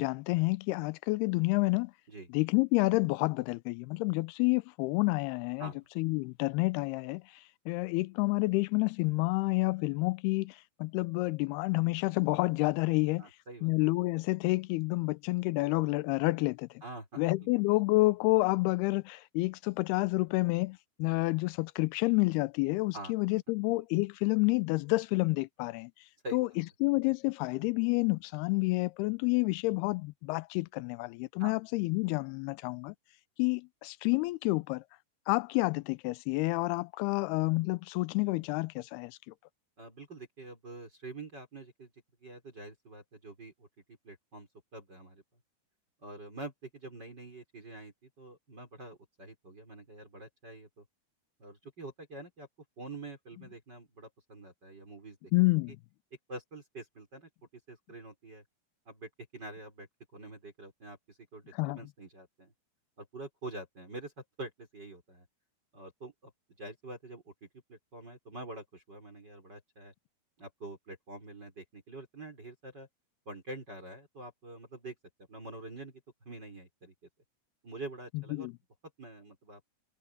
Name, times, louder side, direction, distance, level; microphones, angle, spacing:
voice 1, 0.0-1.9 2.3-7.2 7.7-13.2 13.6-16.7 17.2-25.9 26.3-26.5 26.8-33.0 33.4-34.8 35.3-39.2 55.3-55.8 61.6-61.8 78.3-78.5, left 23 dB, 85° left, 2.6 m, -29 dB
voice 2, 13.2-13.7 16.8-17.2 22.9-23.1 26.2-26.5 31.4-31.5 39.8-41.9 42.2-45.2 46.0-50.8 51.4-52.5 52.8-55.2 56.3-57.3 57.7-58.4 58.9-59.9 60.1-62.5 63.0-65.3 65.7-66.3 66.6-69.9 70.4-72.9 73.3-76.9 77.6-78.5 79.0-79.6, right 2 dB, 25° right, 5.4 m, -46 dB
omnidirectional pair, 4.6 m